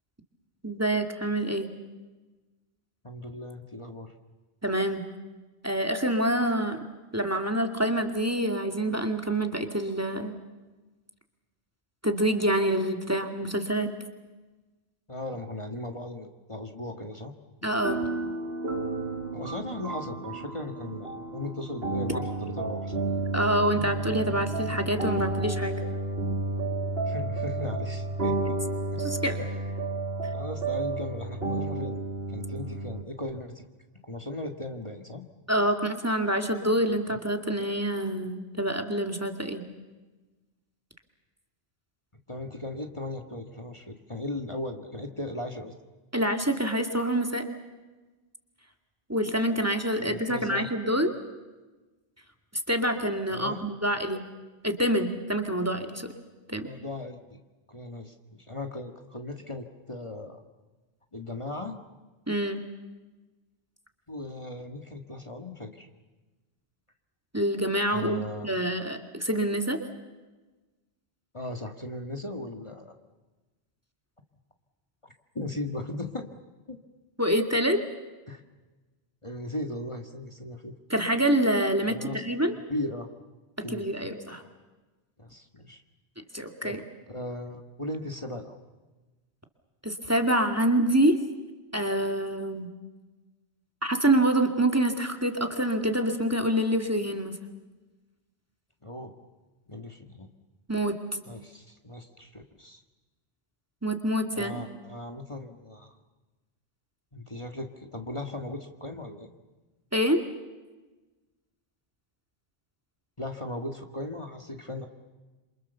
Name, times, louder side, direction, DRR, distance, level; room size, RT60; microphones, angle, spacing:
voice 1, 0.6-1.7 4.6-5.0 5.6-6.8 7.1-10.3 12.0-13.9 17.6-18.0 23.3-25.7 29.0-29.4 35.5-39.6 46.1-47.5 49.1-51.1 52.7-54.2 54.6-56.1 56.5-56.7 62.3-62.6 67.3-69.8 77.2-77.8 80.9-82.6 83.7-84.4 86.3-86.8 89.8-91.2 91.7-92.7 93.8-97.4 100.7-101.0 103.8-104.7 109.9-110.2, right 1 dB, 15° right, 5 dB, 2.2 m, -26 dB
voice 2, 3.0-4.1 15.1-17.3 19.3-23.0 27.1-28.6 28.9-29.1 29.4-29.6 30.3-32.0 32.3-33.6 34.0-35.3 42.3-45.7 50.0-50.7 53.3-53.7 56.6-57.4 57.7-60.4 61.1-61.8 64.1-65.9 67.9-68.5 71.3-73.0 75.0-76.3 76.7-76.8 78.3-78.4 79.2-80.7 81.8-82.2 82.7-83.1 83.6-84.1 85.2-85.8 86.6-88.6 98.8-99.2 99.7-100.3 101.3-102.8 104.3-106.0 107.1-109.3 113.2-114.9, left 1 dB, 30° left, 4 dB, 1.8 m, -37 dB
sound 1, 17.7-33.0, right 2 dB, 70° right, 2.2 m, -31 dB
28.0 x 28.0 x 6.9 m, 1.2 s
omnidirectional pair, 1.1 m